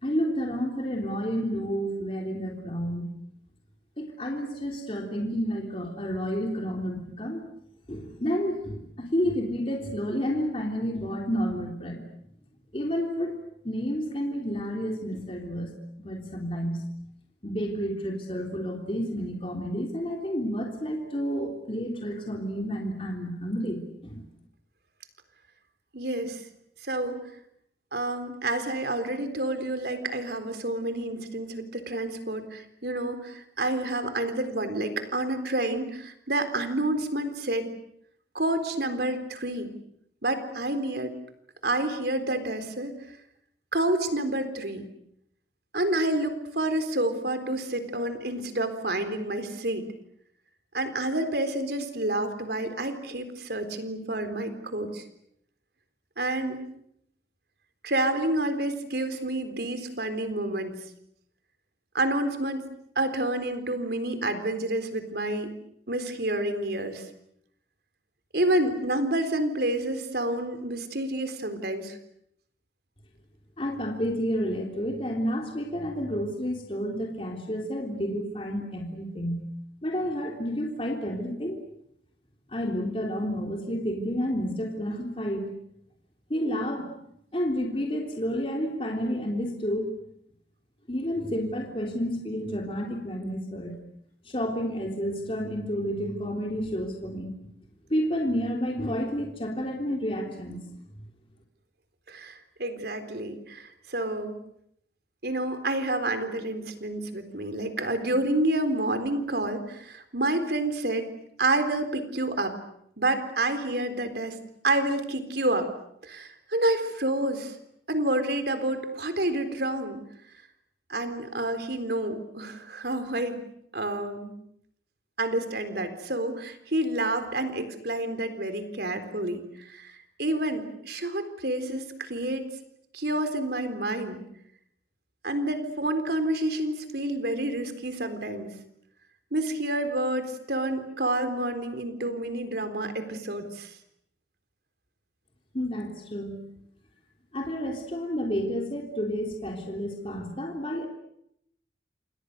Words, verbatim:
I looked around for a royal loaf wearing a crown. Like I was just uh, thinking like a, a royal crown would become. Then he repeated slowly and I finally bought normal bread. Even food names can be hilarious misread words, but sometimes bakery trips are full of these mini comedies and I think birds like to play tricks on me when I'm hungry. Yes. So, um, as I already told you, like I have uh, so many incidents with the transport. You know, I have another one. Like on a train, the announcement said coach number three, but I near I hear that as uh, couch number three, and I looked for a sofa to sit on instead of finding my seat. And other passengers laughed while I kept searching for my coach. And traveling always gives me these funny moments. Announcements are turned into mini adventures with my mishearing ears. Even numbers and places sound mysterious sometimes. I completely relate to it. And last weekend at the grocery store, the cashier said, "Did you find everything?" But I heard, "Did you find everything?" I looked around nervously, thinking I missed a flat fight. He laughed and repeated slowly, and I finally understood. Even simple questions feel dramatic when misheard. Shopping aisles turn into little comedy shows for me. People nearby quietly chuckle at my reactions. Exactly. So, you know, I have another instance with me. Like uh, during a morning call, my friend said, I will pick you up. But I hear that as I will kick you up. And I froze and worried about what I did wrong. And uh, he know how I um, understand that. So he laughed and explained that very carefully. Even short phrases creates chaos in my mind, and that phone conversations feel very risky sometimes. Misheard words turn call morning into mini drama episodes. That's true. At a restaurant, the waiter said today's special is pasta, while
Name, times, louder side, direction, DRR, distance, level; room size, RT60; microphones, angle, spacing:
voice 1, 0.0-3.1 4.0-7.4 7.9-12.0 12.7-13.4 13.6-16.8 17.4-24.2 73.6-79.4 79.8-81.6 82.5-85.5 86.3-86.9 87.3-89.9 90.9-93.8 94.2-97.4 97.9-100.6 145.5-146.4 147.3-150.9, equal, 30° left, 1 dB, 3.5 m, -30 dB
voice 2, 25.9-26.4 26.8-27.2 27.9-37.7 38.3-39.7 40.2-41.2 41.6-42.9 43.7-44.9 45.7-49.9 50.7-55.0 56.2-56.7 57.8-60.8 61.9-62.7 63.0-65.5 65.9-67.0 68.3-72.0 102.1-104.4 105.2-111.1 111.4-112.6 113.0-114.4 114.6-115.7 116.0-117.6 117.9-120.0 120.9-123.4 123.7-124.3 125.2-132.6 132.9-134.2 135.2-138.5 139.3-143.7, right 1 dB, 65° right, 8 dB, 3.9 m, -29 dB
28.0 x 28.0 x 6.7 m, 0.73 s
head